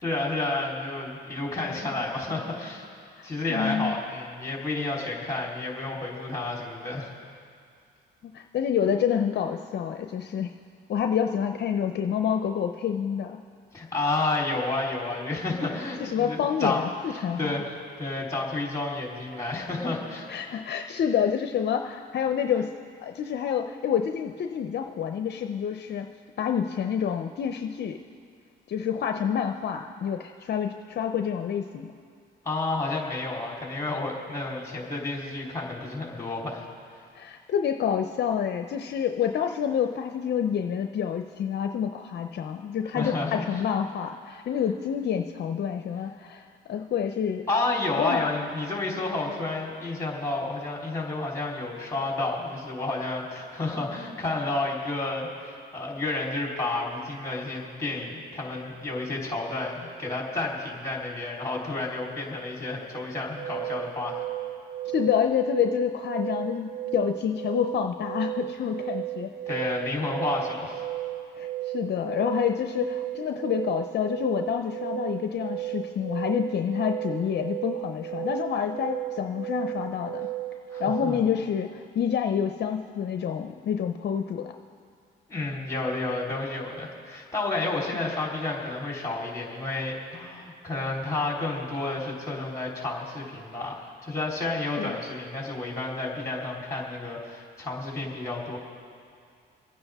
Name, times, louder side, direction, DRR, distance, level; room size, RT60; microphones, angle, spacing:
voice 1, 0.0-2.9 3.2-7.1 13.7-16.8 17.1-20.3 32.4-36.6 42.9-43.6 47.5-64.2 69.5-70.8 80.7-81.2 85.3-98.6, left 2 dB, 15° left, -3 dB, 3.7 m, -31 dB
voice 2, 3.2-4.0 8.3-10.5 10.9-13.4 16.0-17.5 20.3-22.7 23.0-26.1 26.4-28.0 28.7-31.9 37.1-47.5 48.0-48.2 64.9-69.3 71.4-80.3 80.8-84.5 94.8-95.0, left 8 dB, 60° left, 5 dB, 0.7 m, -28 dB
sound 1, 63.2-81.2, right 14 dB, 85° right, 0.7 m, -34 dB
26.5 x 9.6 x 3.6 m, 2.3 s
cardioid pair, 90°, 20 cm